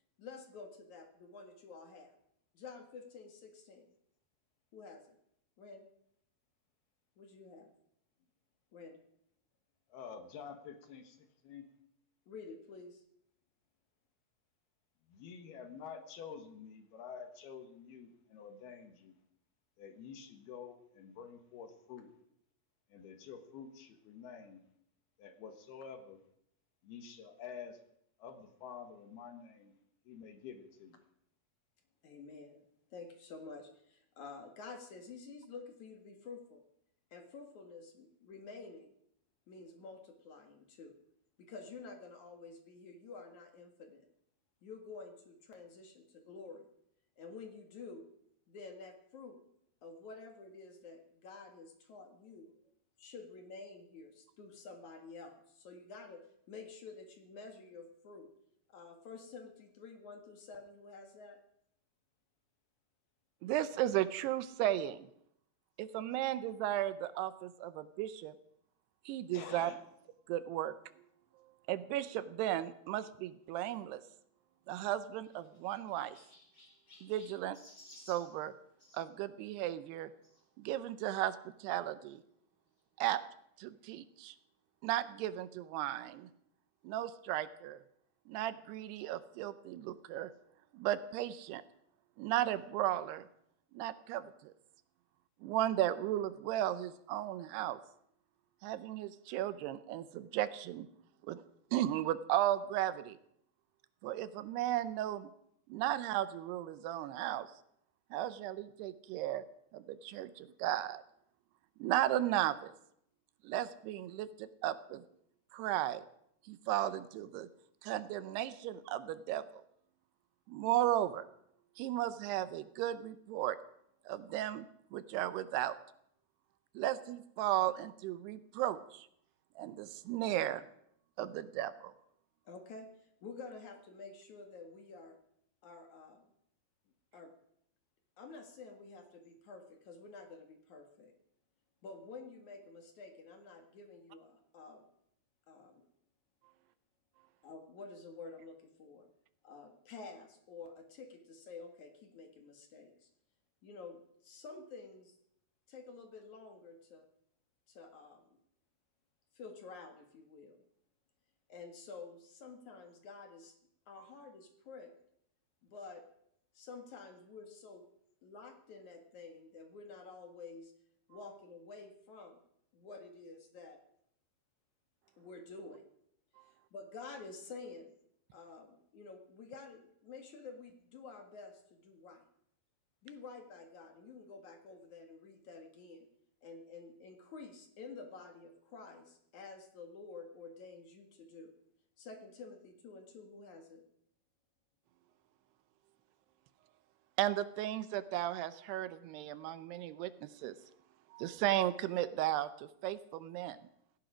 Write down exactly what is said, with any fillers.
Let's go to that, the one that you all have. John fifteen, sixteen. Who has it? Randy? What do you have? Randy? Uh, John fifteen, sixteen. Read it, please. Ye have not chosen me, but I have chosen you and ordained you, that ye should go and bring forth fruit, and that your fruit should remain, that whatsoever ye shall ask of the Father in my name, he may give it to you. Amen. Thank you so much. Uh, God says he's, he's looking for you to be fruitful. And fruitfulness, remaining, means multiplying too. Because you're not going to always be here. You are not infinite. You're going to transition to glory. And when you do, then that fruit of whatever it is that God has taught you should remain here through somebody else. So you got to make sure that you measure your fruit. Uh, First Timothy three, one through seven, who has that? This is a true saying. If a man desire the office of a bishop, he desires good work. A bishop then must be blameless, the husband of one wife, vigilant, sober, of good behavior, given to hospitality, apt to teach, not given to wine, no striker, not greedy of filthy lucre, but patient, not a brawler, not covetous, one that ruleth well his own house, having his children in subjection with, with all gravity. For if a man know not how to rule his own house, how shall he take care of the church of God? Not a novice, lest being lifted up with pride, he fall into the condemnation of the devil. Moreover, he must have a good report of them which are without, lest he fall into reproach and the snare of the devil. Okay, we're going to have to make sure that we are, are, uh, are I'm not saying we have to be perfect, because we're not going to be perfect. But when you make a mistake, and I'm not giving you a, a, um, a what is the word I'm looking for? A pass or a ticket to say, okay, keep making mistakes. You know, some things take a little bit longer to, to um, filter out, if you will. And so sometimes God is, our heart is pricked, but sometimes we're so locked in that thing that we're not always walking away from what it is that we're doing. But God is saying, um, you know, we got to make sure that we do our best to do right. Be right by God. And you can go back over that and read that again and, and increase in the body of Christ as the Lord ordains you to do. Second Timothy two and two, who has it? And the things that thou hast heard of me among many witnesses, the same commit thou to faithful men,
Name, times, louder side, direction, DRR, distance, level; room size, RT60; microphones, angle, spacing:
voice 1, 0.2-2.1 2.5-3.9 4.7-5.2 5.6-5.9 7.2-7.7 8.7-9.0 12.3-13.0 32.0-32.7 32.9-36.6 37.1-38.9 39.5-40.9 41.4-44.1 44.6-46.7 47.2-48.1 48.5-49.4 49.8-52.5 53.0-56.2 56.5-58.3 58.7-61.4 132.5-135.2 135.6-136.3 137.1-137.3 138.2-141.1 141.8-144.8 145.5-145.8 147.4-149.1 149.4-153.1 153.6-155.2 155.7-157.1 157.7-158.2 159.3-160.6 161.5-163.5 163.9-164.9 165.6-166.0 166.5-167.9 168.2-170.7 171.1-172.4 172.7-173.8 175.2-175.8 176.7-177.9 178.3-182.2 183.0-186.1 186.4-191.5 192.0-193.8, left 4 dB, 55° left, 5 dB, 2.7 m, -50 dB
voice 2, 9.9-11.7 15.1-19.2 19.8-22.1 22.9-24.6 25.2-26.2 26.8-27.8 28.2-29.7 30.1-31.0 69.3-69.8, left 7 dB, 70° left, 7 dB, 3.4 m, -49 dB
voice 3, 63.4-65.1 65.8-68.3 69.1-69.7 70.3-70.7 71.7-74.0 74.7-76.2 77.0-77.6 78.1-78.5 78.9-80.1 80.6-82.2 83.0-83.2 83.6-84.3 84.8-86.3 86.8-87.8 88.3-90.3 90.7-91.6 92.2-93.3 93.7-94.5 95.4-97.8 98.6-100.9 101.2-101.4 101.7-103.2 104.0-105.3 105.7-107.5 108.1-109.4 109.7-111.0 111.8-112.7 113.4-115.0 115.5-116.1 116.5-117.5 117.8-119.5 120.5-121.3 121.8-123.6 124.1-124.7 124.9-125.8 126.7-129.1 129.6-130.6 131.2-131.9 197.2-200.6 201.1-203.6, right 13 dB, 80° right, 14 dB, 2.8 m, -35 dB
Chirp tweet, 74.7-79.0 80.2-80.4 81.1-81.2 81.4-81.5 82.8-82.9, left 1 dB, 20° left, 4.9 m, -59 dB
17.0 x 16.5 x 5.0 m, 0.72 s
omnidirectional pair, 4.8 m